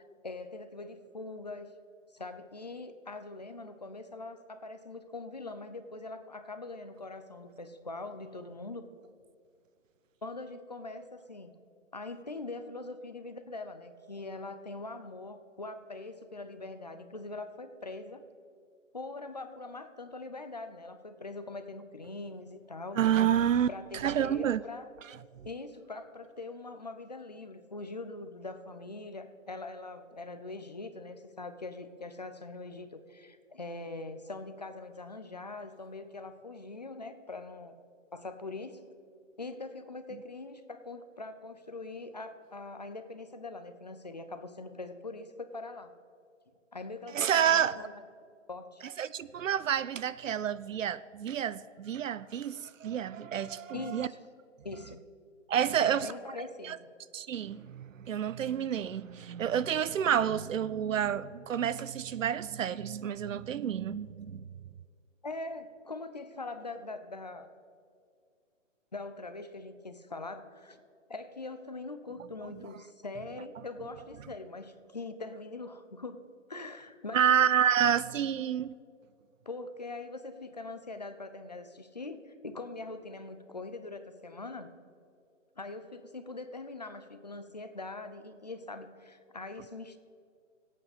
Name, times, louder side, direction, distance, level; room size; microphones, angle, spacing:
voice 1, 0.2-1.7 2.1-8.9 10.2-11.5 11.9-18.2 18.9-23.0 23.7-24.9 25.4-37.7 38.1-38.8 39.4-45.9 46.7-48.0 48.5-48.8 53.7-54.2 54.6-55.0 55.8-56.8 65.2-67.5 68.9-70.8 71.1-76.2 76.5-77.5 79.5-84.7 85.6-90.0, left 3 dB, 35° left, 0.6 m, -42 dB
voice 2, 23.0-24.6 47.1-47.8 49.0-54.1 55.5-56.1 56.6-56.8 57.1-64.5 77.1-78.7, right 9 dB, 85° right, 0.6 m, -29 dB
19.5 x 8.6 x 4.1 m
hypercardioid pair, 180°, 38 cm